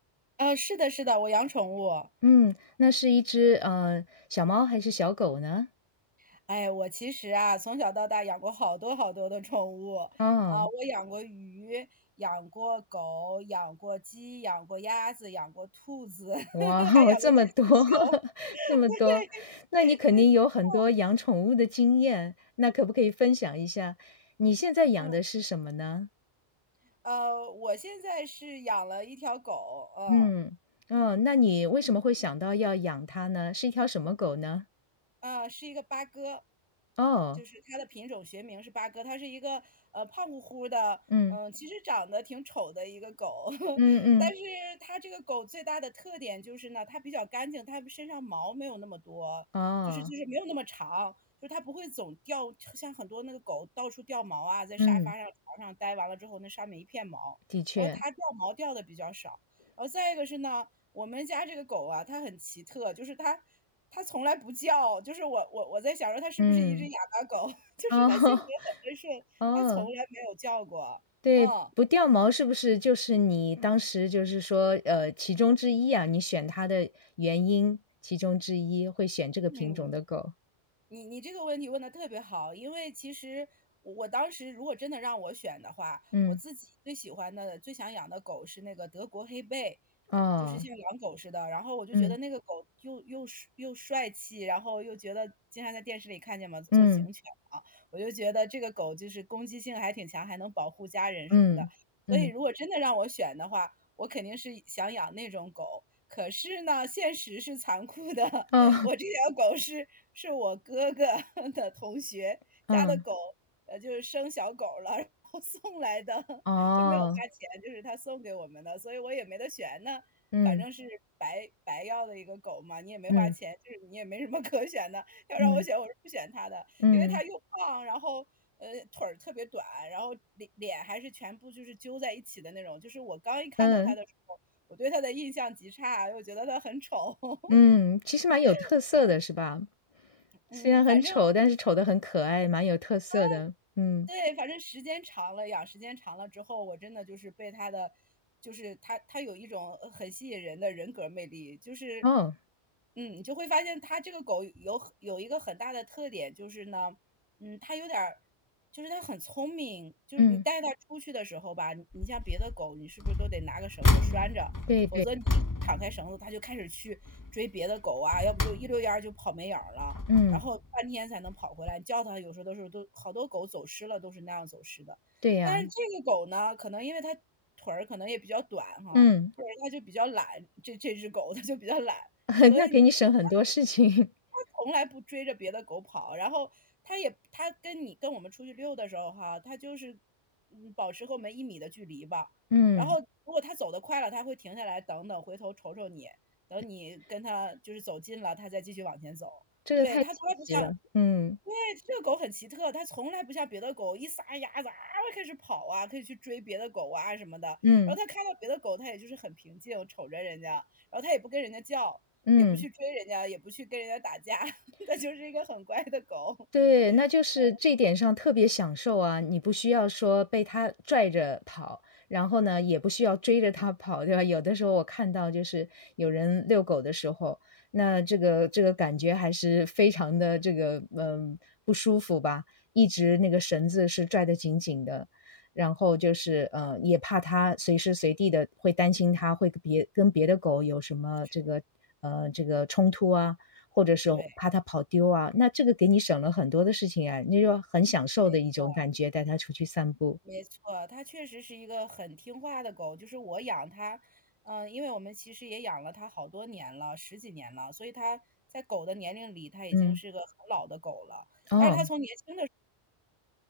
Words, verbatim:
呃，是的是的，我养宠物。嗯，那是一只，呃，小猫还是小狗呢？哎，我其实啊，从小到大养过好多好多的宠物。啊，哦。我养过鱼，养过狗，养过鸡，养过鸭子，养过兔子，哇，还养过这么多，小熊。这么多，那你肯定有很多对，没错。养宠物的经验，那可不可以分享一下，你现在养嗯。的是什么呢？呃，我现在是养了一条狗，嗯。嗯，哦，那你为什么会想到要养它呢？是一条什么狗呢？呃，是一个巴哥。哦。就是它的品种学名是巴哥，它是一个，呃，胖乎乎的，嗯。嗯，其实长得挺丑的一个狗。嗯嗯。但是它这个狗最大的特点就是呢，它比较干净，它身上毛没有那么多，就是哦。就是没有那么长，就它不会总掉像很多那个狗到处掉毛啊，在沙嗯。发上、床上待完了之后，那上面一片毛。然后的确。它掉毛掉得比较少。然后再一个是呢，我们家这个狗啊，它很奇特，就是它它从来不叫，就是我我我在想说它是不是一只哑嗯。巴狗，就是它性格哦。很温顺，它从哦。来没有叫过，对，嗯。不掉毛是不是就是你当时就是说，呃，其中之一啊，你选它的原因，其中之一，会选这个品种嗯。的狗？你你这个问题问得特别好，因为其实我我当时如果真的让我选的话，我嗯。自己最喜欢的、最想养的狗是那个德国黑贝，就是哦。像狼狗似的。然后我就觉得嗯。那个狗又又帅又帅气，然后又觉得经常在电视里看见嘛，做警嗯。犬嘛，我就觉得这个狗就是攻击性还挺强，还能保护家人什么的。嗯，所以嗯。如果真的让我选的话，我肯定是想养那种狗。可是呢，现实是残酷的，哦。我这条狗是是我哥哥的同学家的嗯。狗，呃，就是生小狗了，然后送来的，就没有哦。花钱，就是他送给我们的，所以我也没得选呢。反嗯。正是白白要的一个狗嘛，你也没花嗯。钱，就是你也没什么可选的，要让我嗯。选我是不选它的。因为它嗯。又胖，然后，呃，腿儿特别短，然后脸脸还是全部就是揪在一起的那种，就是我刚一看到它嗯。的时候，我对它的印象极差，又觉得它很丑。嗯，其实蛮有特色的是吧？虽嗯，然很反正丑，但是丑得很可爱，蛮有特啊，色的，嗯。对，反正时间长了养时间长了之后，我真的就是被它的就是它它有一种，呃，很吸引人的人格魅力。就是哦。嗯，你就会发现它这个狗有很有一个很大的特点，就是呢，嗯，它有点儿就是它很聪明，就是你嗯。带它出去的时候吧，你像别的狗，你是不是都得拿个绳子拴着，对对。否则你一敞开绳子，它就开始去追别的狗啊，要不就一溜烟儿就跑没影儿了，然嗯。后半天才能跑回来，叫它有时候都是都好多狗走失了，都是那样走失的。对呀。但是这个狗呢，可能因为它腿儿可能也比较短哈，嗯。或者它就比较懒，这这只狗它就比较懒，所以它那给你省很多事情。它从来不追着别的狗跑，然后它也它跟你跟我们出去溜的时候哈，它就是，嗯，保持和我们一米的距离吧。然后嗯。如果它走得快了，它会停下来等等，回头瞅瞅你，等你跟它就是走近了，它再继续往前走。对，这个太积它从来不像极了，嗯。对，这个狗很奇特，它从来不像别的狗一撒丫子，啊，开始跑啊，可以去追别的狗啊什么的。然后嗯。它看到别的狗，它也就是很平静，瞅着人家，然后它也不跟人家叫，也不嗯。去追人家，也不去跟人家打架，它就是一个很乖的狗。对，那就是嗯。这点上特别享受啊，你不需要说被它拽着跑，然后呢，也不需要追着它跑，对吧？有的时候我看到就是有人遛狗的时候，那这个这个感觉还是非常地这个，呃，不舒服吧，一直那个绳子是拽得紧紧的。然后就是，呃，也怕它随时随地的会担心它会跟别跟别的狗有什么这个呃，这个冲突啊，或者是对。怕它跑丢啊，那这个给你省了很多的事情啊，那就很享受的一种没错。感觉，带它出去散步。没错，它确实是一个很听话的狗，就是我养它呃，因为我们其实也养了它好多年了，十几年了，所以它在狗的年龄里，它已经嗯。是个很老的狗了。但是它哦。从年轻的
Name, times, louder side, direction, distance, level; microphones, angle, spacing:
voice 1, 0.4-2.1 6.3-10.1 10.5-11.9 12.2-17.3 17.9-18.1 18.5-19.4 19.8-20.3 20.6-20.9 25.0-25.1 27.0-30.3 35.2-36.4 37.4-41.0 41.3-49.4 49.8-51.2 51.4-57.4 57.8-59.4 59.8-60.7 60.9-63.4 63.9-69.2 69.5-71.0 71.4-71.7 79.5-79.9 80.9-83.5 83.8-86.0 86.3-86.6 86.9-89.8 90.4-97.1 97.5-101.7 102.1-103.7 104.0-105.8 106.1-112.4 112.7-113.3 113.7-115.1 115.3-116.4 116.8-120.0 120.4-128.2 128.6-134.4 134.7-137.6 138.4-138.7 139.0-139.2 140.5-141.2 143.1-143.4 144.1-147.9 148.4-152.0 153.0-157.0 157.4-158.2 158.7-164.5 164.9-167.0 167.3-170.0 170.3-175.0 175.5-177.2 177.6-179.0 179.4-182.1 182.5-182.8 184.3-186.5 186.9-190.0 190.5-192.3 192.8-196.1 196.5-199.4 199.8-200.7 201.5-207.6 207.9-210.6 210.9-212.0 212.4-216.4 217.4-217.6 241.2-241.5 244.1-244.3 248.2-248.8 250.3-254.0 254.5-258.2 258.5-261.2 261.6-262.5, equal, 10° right, 1.9 m, -35 dB
voice 2, 2.2-4.0 4.3-5.7 10.2-10.7 16.5-18.1 18.4-19.2 19.7-22.3 22.6-24.1 24.4-26.1 30.1-30.5 30.9-34.6 37.0-37.4 41.1-41.4 43.8-44.3 49.5-50.1 54.8-55.1 57.5-58.0 66.4-66.9 67.9-68.5 69.4-69.9 71.2-71.5 71.8-76.9 77.2-77.8 78.0-80.3 86.1-86.4 90.1-90.7 91.9-92.2 96.7-97.1 101.3-101.7 102.1-102.3 108.5-108.9 112.7-113.0 116.5-117.2 120.3-120.6 123.1-123.3 125.4-125.6 126.8-127.2 133.6-133.9 137.5-139.7 140.5-143.5 143.8-144.1 152.0-152.3 160.2-160.4 164.7-165.0 170.1-170.4 175.2-175.7 178.9-179.3 182.3-184.1 192.5-192.9 199.7-200.0 200.5-201.4 207.6-208.0 212.3-212.7 216.5-221.8 222.1-227.4 227.7-231.4 231.7-232.4 232.8-241.6 242.0-243.4 243.8-250.2 259.7-260.0 261.5-261.9, left 5 dB, 40° left, 0.6 m, -25 dB
sound 1, 161.9-162.6 163.0-166.7 167.0-167.4 167.9-169.1 169.6-170.6 171.3-171.4 171.7-171.8, left 2 dB, 20° left, 1.0 m, -31 dB
omnidirectional pair, 1.1 m